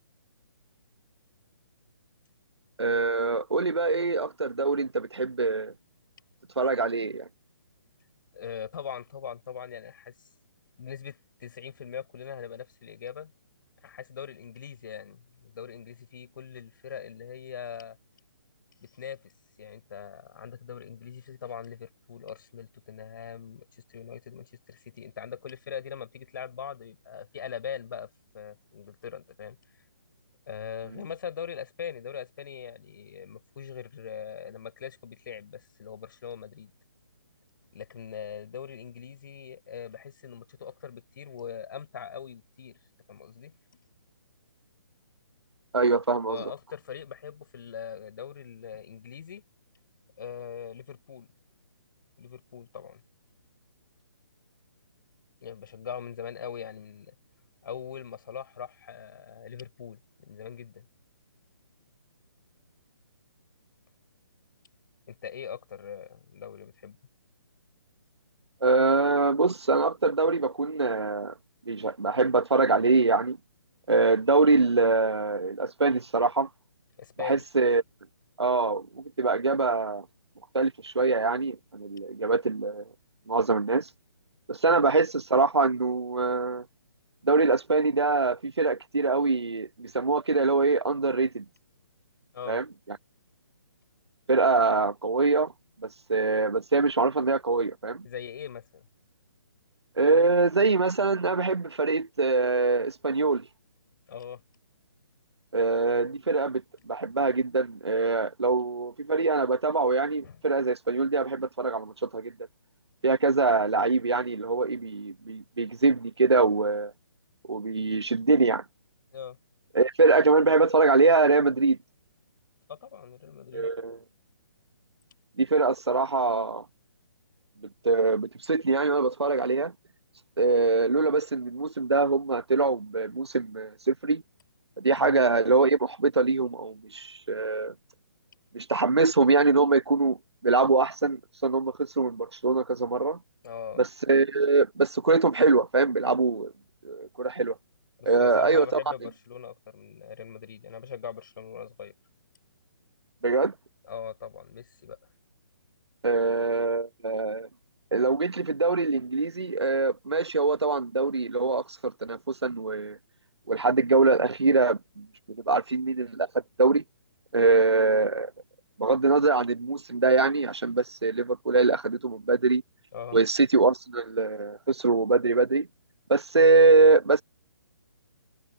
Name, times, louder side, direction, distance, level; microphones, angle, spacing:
voice 1, 2.8-5.7 6.6-7.3 45.7-46.5 68.6-71.3 71.7-73.4 73.9-76.5 77.2-77.8 78.4-80.0 80.5-82.8 83.3-83.9 84.5-86.6 87.2-91.4 92.5-93.0 94.3-95.5 95.8-98.0 100.0-103.4 105.5-112.3 113.0-116.9 117.5-118.6 119.7-121.8 123.5-124.0 125.4-126.6 127.8-129.7 130.4-134.2 134.8-137.7 138.5-140.2 140.4-143.2 143.8-146.5 146.8-147.5 148.1-148.8 153.2-153.5 156.0-157.5 157.9-163.0 163.5-166.3 166.6-166.8 167.3-168.3 168.8-172.6 173.1-175.7 176.1-177.2, right 3 dB, 85° right, 1.3 m, -23 dB
voice 2, 8.3-10.1 10.8-13.3 13.8-18.0 18.8-19.3 19.6-29.6 30.5-36.7 37.7-42.8 43.1-43.8 46.2-49.4 50.2-51.3 52.2-53.0 55.4-57.1 57.6-60.8 65.1-67.0 77.0-77.4 92.3-92.6 98.0-98.9 104.1-104.4 110.2-110.4 119.1-119.4 122.7-123.7 135.0-135.2 143.4-143.8 148.0-151.9 153.8-155.0 172.9-173.2, left 8 dB, 50° left, 5.7 m, -41 dB
figure-of-eight pair, 145°, 14 cm